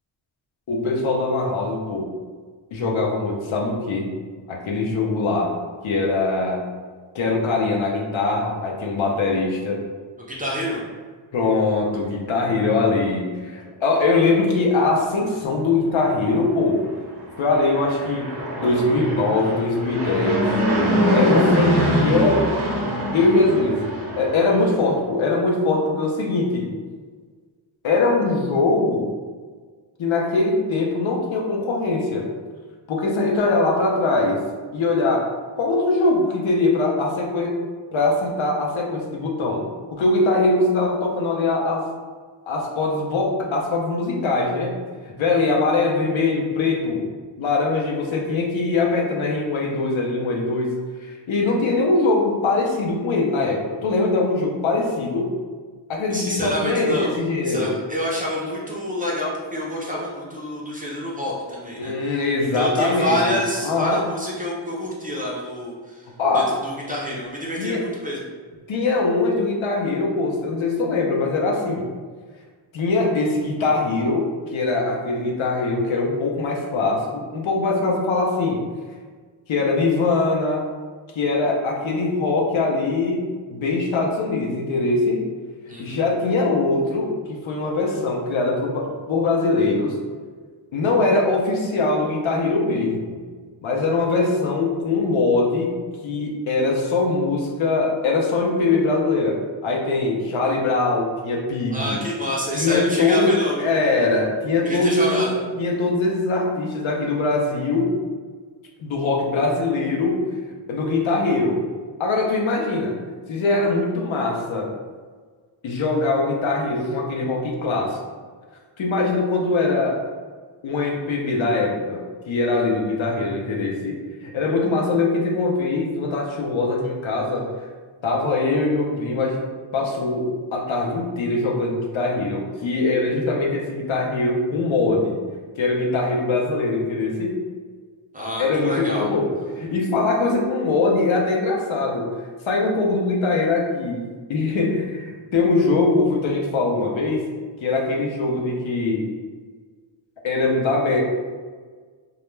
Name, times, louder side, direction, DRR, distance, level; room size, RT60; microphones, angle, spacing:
voice 1, 0.7-2.1 2.7-4.1 4.5-5.5 5.8-6.6 7.1-9.8 11.3-16.8 17.4-18.3 18.6-20.5 21.1-22.4 23.1-23.8 24.2-26.7 27.8-29.1 30.0-32.3 32.9-34.4 34.7-35.3 35.6-37.6 37.9-39.6 39.9-41.9 42.5-44.7 45.0-47.0 47.4-50.8 51.0-55.3 55.9-57.7 61.8-64.0 66.2-66.5 67.6-67.8 68.7-71.9 72.7-78.6 79.5-80.6 81.1-83.2 83.5-85.3 85.7-90.0 90.7-93.2 93.6-95.7 96.0-102.0 102.5-107.9 108.8-110.2 110.7-111.6 112.0-113.0 113.3-114.7 115.6-118.0 118.8-120.0 120.6-127.5 128.0-129.4 129.7-135.2 135.6-137.3 138.4-139.3 139.6-142.1 142.4-144.0 144.3-147.2 147.6-149.1 150.2-151.0, left 3 dB, 80° left, 0 dB, 0.6 m, -22 dB
voice 2, 10.2-10.8 56.1-57.2 57.4-62.2 62.5-66.0 66.3-68.2 85.7-86.0 101.7-103.6 104.6-105.4 138.1-139.1, equal, 20° right, -5 dB, 0.4 m, -27 dB
Fixed-wing aircraft airplane, 17.4-24.8, equal, 60° right, 0.8 m, -23 dB
2.3 x 2.1 x 3.0 m, 1.5 s
wide cardioid pair, 115°, 46 cm